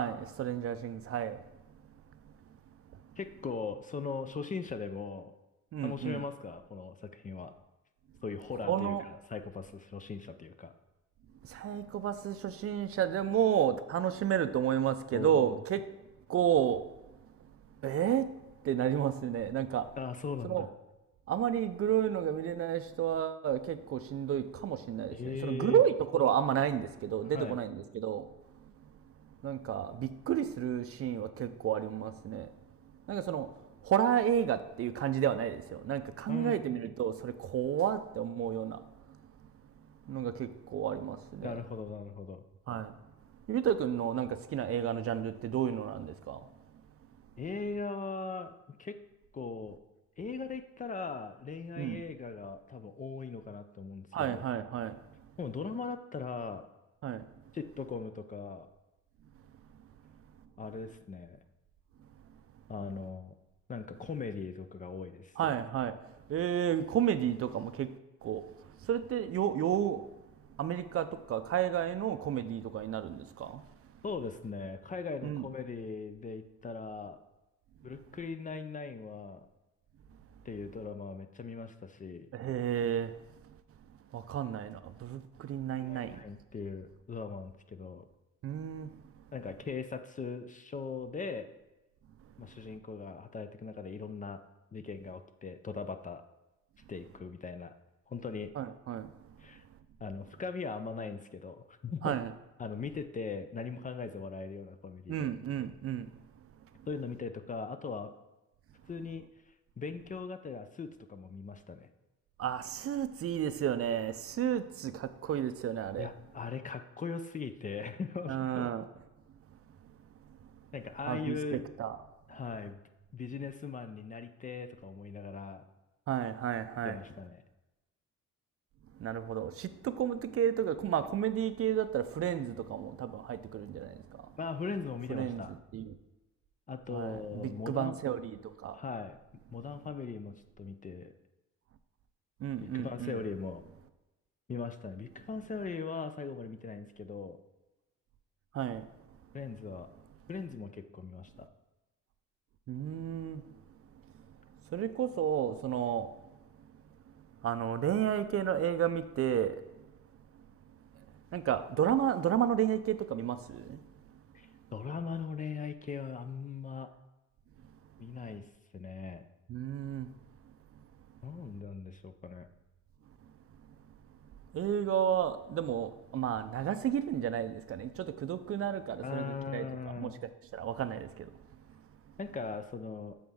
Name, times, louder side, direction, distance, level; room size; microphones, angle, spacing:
voice 1, 0.0-1.4 2.2-2.3 2.9-3.0 5.7-6.2 8.7-9.0 11.4-15.8 16.3-16.9 17.8-18.3 18.6-20.0 20.4-20.7 21.3-28.3 28.6-28.9 29.4-32.5 33.1-39.2 40.1-41.6 42.7-43.0 43.5-46.5 51.8-52.0 54.1-55.0 57.0-57.2 65.4-67.9 68.2-70.0 70.5-73.7 75.2-75.4 82.3-83.2 83.4-83.6 84.1-86.2 88.4-88.9 98.6-99.1 102.0-102.3 105.1-106.1 112.4-116.1 118.3-118.9 120.3-120.4 121.0-122.0 126.1-127.0 129.0-134.4 135.1-136.0 136.9-138.8 142.4-143.2 148.5-148.9 152.7-153.4 154.3-154.4 154.6-156.1 156.6-156.7 157.4-159.9 160.9-161.1 161.3-163.8 169.5-170.1 174.5-179.7 180.0-180.1 180.5-181.6, right 10 dB, 50° right, 0.4 m, -32 dB
voice 2, 3.2-5.3 5.8-7.5 8.2-10.7 15.1-15.5 20.0-20.7 25.1-25.8 27.3-27.6 36.3-36.6 41.4-42.4 47.4-49.0 49.3-49.8 50.2-54.4 55.4-56.6 57.5-58.7 60.6-61.4 62.7-63.3 63.7-65.3 74.0-77.2 77.8-79.5 80.4-82.3 85.8-88.0 89.3-91.5 92.4-94.4 94.7-96.2 96.9-97.7 98.1-98.5 99.4-99.6 100.0-102.2 102.6-105.3 106.9-108.1 108.9-109.3 109.8-111.9 116.0-118.4 120.7-121.7 122.3-122.8 123.1-125.7 126.8-127.4 134.4-135.5 136.7-138.0 138.7-139.2 139.5-141.1 142.6-143.6 144.5-147.4 149.3-149.9 150.3-151.5 164.3-166.9 168.0-168.5 168.7-169.3 171.2-172.5 179.0-180.2 182.2-183.1, left 5 dB, 25° left, 0.4 m, -40 dB
7.8 x 4.2 x 3.5 m
cardioid pair, 90°, 30 cm